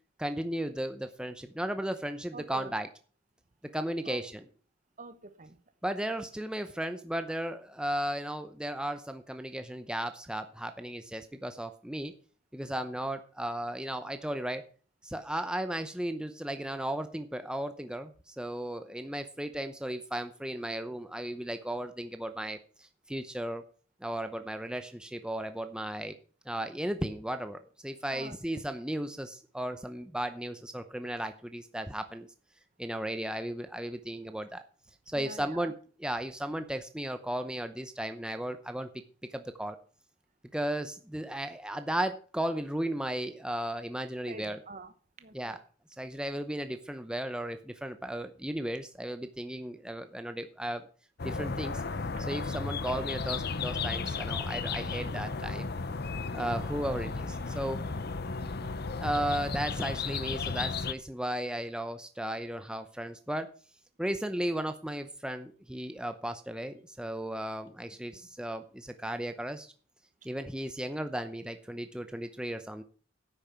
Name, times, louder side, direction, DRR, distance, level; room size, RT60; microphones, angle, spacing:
voice 1, 0.2-2.9 3.7-4.3 5.8-12.1 12.5-14.6 15.0-23.6 24.0-26.1 26.5-32.3 32.8-34.6 35.1-35.7 36.0-38.9 39.3-39.8 40.5-44.6 45.3-45.6 46.0-50.9 51.2-51.8 52.3-55.7 56.3-57.8 59.0-63.5 64.0-69.7 70.2-72.8, right 1 dB, 5° right, 8 dB, 0.7 m, -35 dB
voice 2, 2.3-2.7 4.0-4.2 5.0-5.6 28.1-28.4 35.1-35.7 44.3-45.6 67.8-68.3, right 3 dB, 40° right, 10 dB, 1.0 m, -46 dB
sound 1, 51.2-60.9, left 4 dB, 55° left, 0.8 m, -34 dB
sound 2, 53.7-59.4, left 1 dB, 25° left, 1.3 m, -52 dB
10.5 x 8.8 x 5.8 m, 0.41 s
head